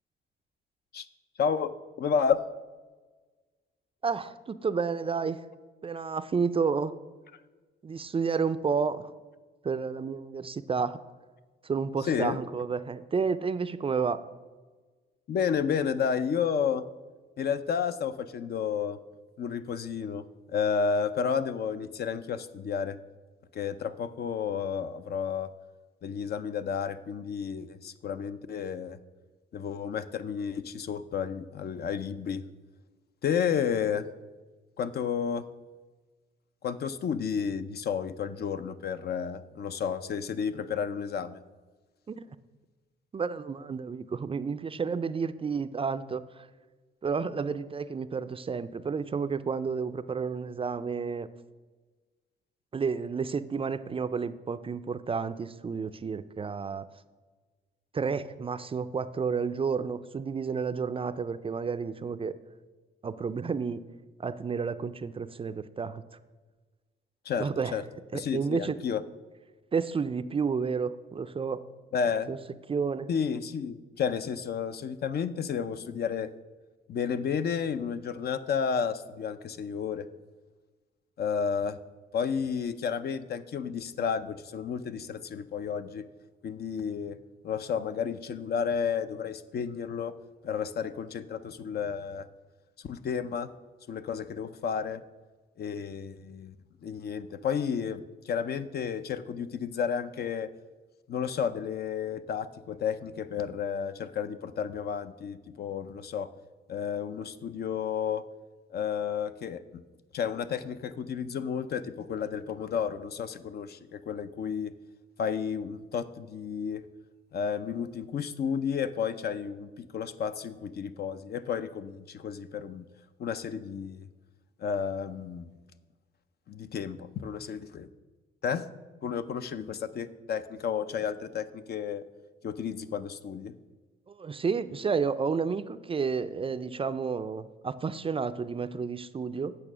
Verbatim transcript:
Ciao, come va? Ah, tutto bene, dai. Appena finito di studiare un po' per la mia università. Sono un po' Sì? stanco, vabbè. Te, te invece come va? Bene, bene, dai. Io in realtà stavo facendo un riposino, eh, però devo iniziare anch'io a studiare, perché tra poco avrò degli esami da dare, quindi sicuramente devo mettermici sotto agli- al- ai, libri. Te quanto, quanto studi di solito al giorno per, eh, non lo so, se se devi preparare un esame? Bella domanda, amico. Mi, mi piacerebbe dirti tanto, però la verità è che mi perdo sempre. Però diciamo che quando devo preparare un esame, le, le settimane prima, quelle un po' più importanti, studio circa tre, massimo quattro ore al giorno, suddivise nella giornata perché magari diciamo che ho problemi a tenere la concentrazione per tanto. Certo, Vabbè, certo. e, e Sì, sì, invece anch'io. te studi di più, vero? Lo so, sei un Beh, secchione. sì, sì, cioè nel senso, solitamente se devo studiare bene bene, in una giornata studio anche sei ore. Eh, poi chiaramente anch'io mi distraggo, ci sono molte distrazioni poi oggi, quindi non lo so, magari il cellulare dovrei spegnerlo per restare concentrato sul, sul tema, sulle cose che devo fare e, e niente. Poi eh, chiaramente cerco di utilizzare anche, non lo so, delle tattiche o tecniche per eh, cercare di portarmi avanti, tipo, non lo so, eh, uno studio eh, che cioè, una tecnica che utilizzo molto è tipo quella del pomodoro, non so se conosci, che è quella in cui fai un tot di eh, minuti in cui studi e poi c'hai un piccolo spazio in cui ti riposi e poi ricominci così per un- una serie di, ehm, di tempo, per una serie di tempo. Te? Con- Conoscevi questa te- tecnica o c'hai altre tecniche che utilizzi quando studi? Oh, sì, sai, ho ho un amico che è, diciamo, appassionato di metodo di studio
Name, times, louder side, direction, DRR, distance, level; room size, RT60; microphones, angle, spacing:
voice 1, 1.4-1.7 2.0-2.4 12.0-12.4 15.3-16.9 17.4-19.0 19.4-23.0 23.5-25.5 26.0-29.0 29.5-32.4 33.2-34.1 34.8-35.5 36.6-41.4 67.2-67.8 68.1-69.0 71.9-72.6 73.1-76.3 76.9-80.1 81.2-81.8 82.1-86.0 86.4-87.2 87.4-90.1 90.4-92.3 92.8-93.5 93.9-95.0 95.6-96.5 96.8-100.5 101.1-106.3 106.7-108.2 108.7-109.8 110.1-114.7 115.2-116.8 117.3-122.8 123.2-124.1 124.6-125.5 126.5-127.9 128.4-128.6 129.0-132.0 132.4-133.5, left 7 dB, 55° left, 12 dB, 0.5 m, -31 dB
voice 2, 4.0-5.4 5.8-6.9 7.8-9.1 9.6-11.0 11.6-14.3 42.1-42.3 43.1-46.5 47.0-51.3 52.7-56.9 57.9-62.4 63.0-63.8 64.2-66.0 67.4-67.8 68.1-68.8 69.7-71.6 72.3-72.4 72.7-73.1 134.2-139.6, right 5 dB, 25° right, 12 dB, 0.4 m, -31 dB
8.8 x 6.4 x 6.1 m, 1.3 s
cardioid pair, 90°, 20 cm